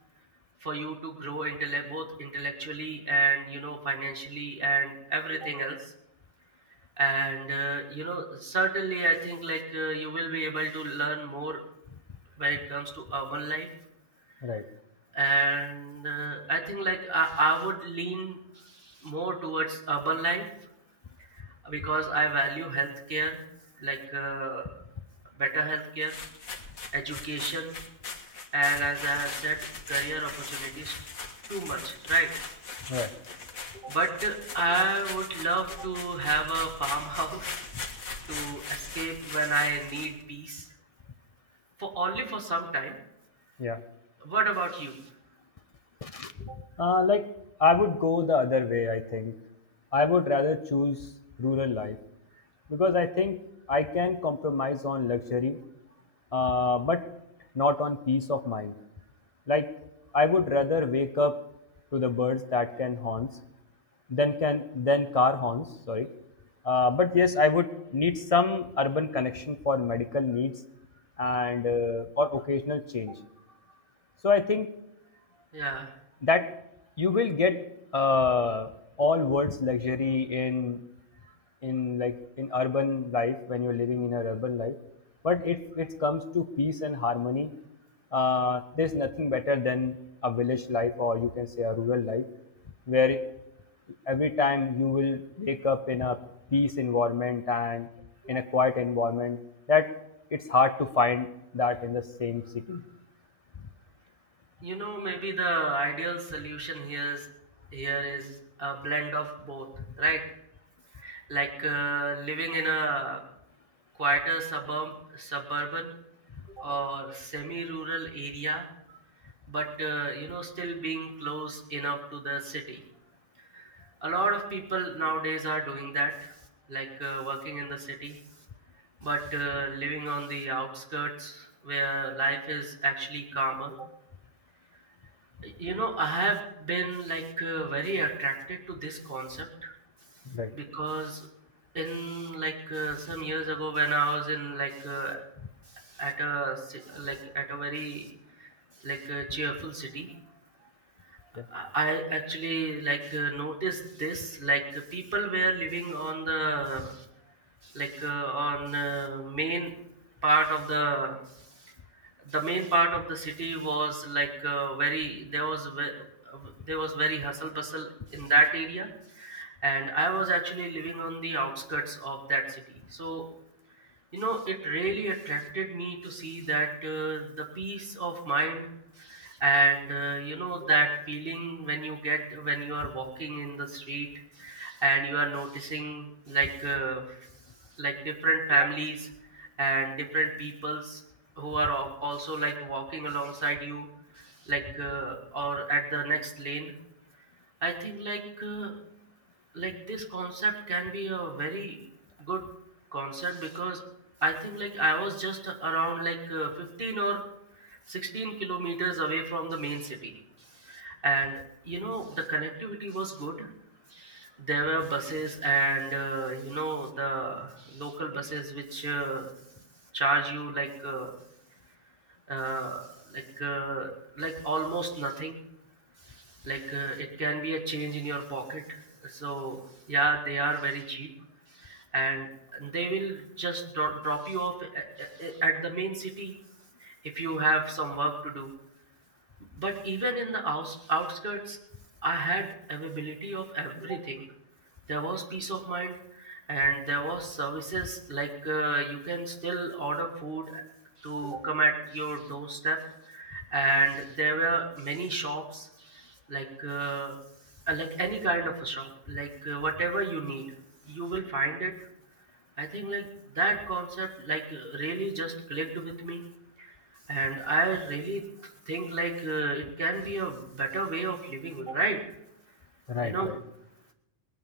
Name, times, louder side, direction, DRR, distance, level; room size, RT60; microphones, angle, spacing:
voice 1, 0.6-5.9 7.0-11.6 12.4-13.7 15.1-18.4 18.7-20.5 21.4-23.4 23.8-24.6 25.4-26.2 26.9-27.8 28.5-30.9 31.5-32.3 33.8-37.6 38.3-40.7 41.8-43.0 44.2-44.9 75.5-75.9 104.6-107.3 107.7-109.7 110.0-110.2 110.9-113.2 114.0-115.9 116.6-119.0 119.5-122.8 123.5-126.3 126.7-128.2 129.0-133.8 135.4-139.7 140.5-141.3 141.7-145.2 145.9-148.1 148.4-148.5 148.8-150.1 151.5-157.0 157.6-159.7 160.2-161.2 162.2-165.9 166.3-168.9 169.1-173.3 174.1-178.7 179.0-184.1 184.4-187.3 187.8-191.0 191.4-193.9 194.1-196.7 197.6-198.8 199.5-201.8 202.2-202.4 202.9-203.8 204.2-207.2 207.6-210.1 210.6-213.5 213.9-219.3 219.9-221.1 222.3-225.4 226.1-229.6 229.9-231.1 231.6-236.4 236.8-238.5 239.6-241.6 242.0-244.2 244.9-250.6 251.0-252.8 253.1-257.2 257.7-260.5 260.9-261.7 262.6-263.1 263.3-266.2 266.6-266.7 267.1-268.2 268.7-272.1 273.0-273.3, right 3 dB, 40° right, 3 dB, 2.2 m, -30 dB
sound 1, 26.0-40.2, left 4 dB, 80° left, 2.1 m, -40 dB
voice 2, 46.0-46.3 46.8-47.3 47.6-49.3 49.9-51.0 51.4-52.0 52.7-53.4 53.7-55.6 56.3-57.1 57.5-58.7 59.5-59.7 60.1-61.4 61.9-63.3 64.1-66.1 66.6-70.5 71.2-73.1 74.2-74.7 76.2-76.5 77.0-77.6 77.9-78.7 79.0-80.8 81.6-84.8 85.2-87.5 88.1-90.0 90.2-92.2 92.9-93.2 94.1-96.2 96.5-97.9 98.3-99.4 99.7-100.0 100.3-101.3 101.5-102.8 140.3-140.5 151.4-151.5 272.9-273.4, left 4 dB, 45° left, 11 dB, 0.4 m, -26 dB
19.5 x 9.0 x 7.2 m, 0.85 s
omnidirectional pair, 1.5 m